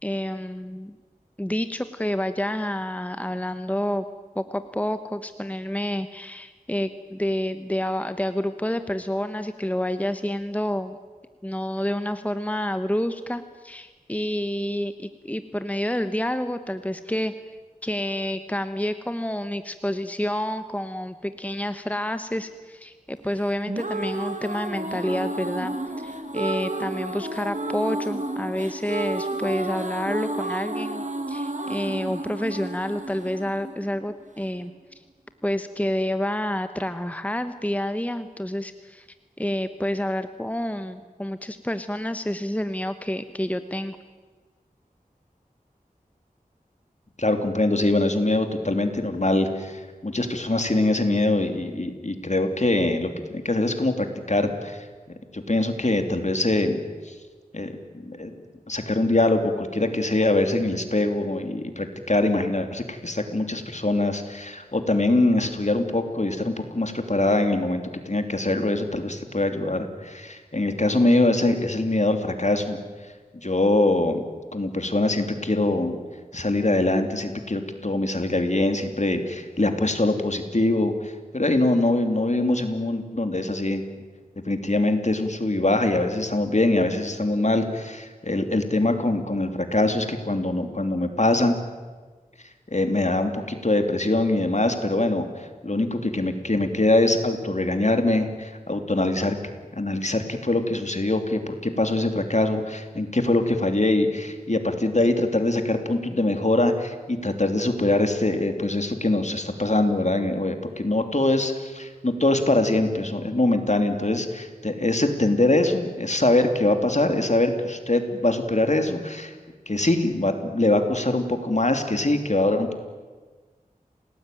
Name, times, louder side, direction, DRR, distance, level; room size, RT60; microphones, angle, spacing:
voice 1, 0.0-1.0 1.4-4.0 4.3-11.0 11.4-17.3 17.8-34.7 35.4-39.1 39.4-44.0, left 1 dB, 10° left, 10 dB, 1.1 m, -28 dB
sound 1, 23.4-34.5, right 2 dB, 55° right, 2.6 m, -31 dB
voice 2, 47.2-54.9 55.3-56.8 57.1-57.2 57.5-58.3 58.7-72.8 73.4-74.2 74.5-76.0 76.3-83.8 84.5-91.6 92.7-99.3 99.8-119.3 119.7-122.7, left 2 dB, 50° left, 7 dB, 2.9 m, -23 dB
28.0 x 19.0 x 9.2 m, 1.4 s
wide cardioid pair, 50°, 15 cm